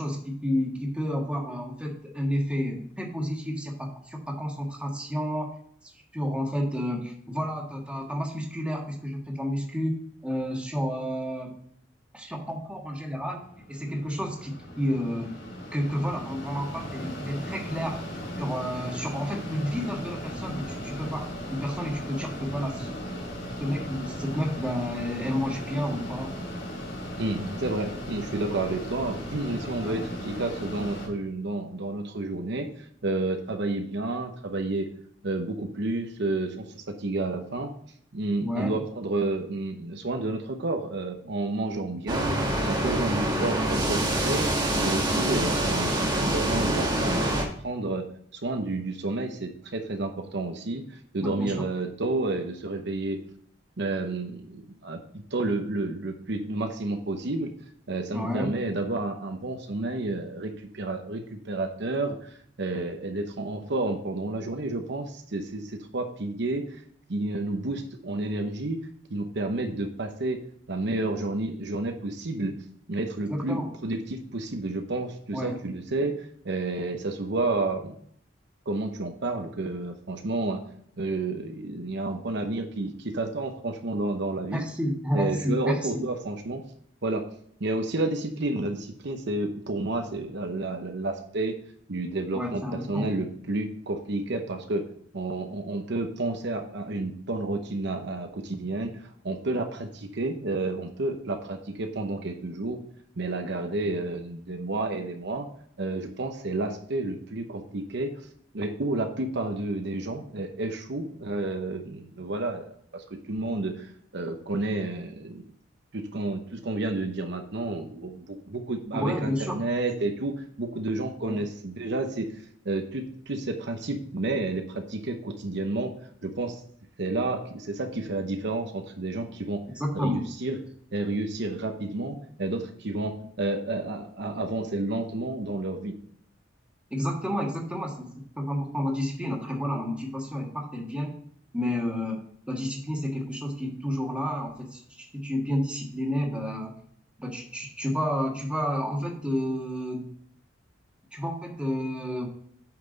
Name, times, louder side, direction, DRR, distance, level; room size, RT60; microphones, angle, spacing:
voice 1, 0.0-5.5 5.8-9.9 10.2-11.6 12.1-13.4 13.7-15.3 15.7-18.0 18.4-22.9 23.6-26.4 29.8-30.1 38.4-38.7 51.2-51.6 58.1-58.5 73.3-73.7 75.3-75.6 84.5-86.0 92.3-93.1 118.9-119.6 121.2-121.4 129.8-130.3 136.9-141.1 141.5-142.2 142.5-146.7 147.2-150.1 151.1-152.3, equal, 5° right, 0 dB, 1.5 m, -30 dB
Mechanisms, 13.2-31.1, equal, 60° left, 3.5 m, -37 dB
voice 2, 27.2-34.9 35.2-37.7 38.1-42.3 42.7-44.5 44.8-48.0 48.3-53.2 53.8-57.5 57.9-66.8 67.1-68.8 69.1-70.4 70.7-72.5 72.9-78.0 78.7-80.6 81.0-84.6 85.1-86.6 87.0-87.2 87.6-91.6 91.9-92.6 92.9-94.9 95.1-102.8 103.2-105.5 105.8-108.1 108.5-112.7 112.9-115.4 115.9-122.3 122.6-125.9 126.2-126.6 127.0-129.6 129.9-130.6 130.9-136.0, right 2 dB, 65° right, 6 dB, 0.9 m, -30 dB
sound 1, 42.1-47.4, right 1 dB, 25° right, 1.5 m, -26 dB
8.8 x 6.0 x 3.9 m, 0.64 s
head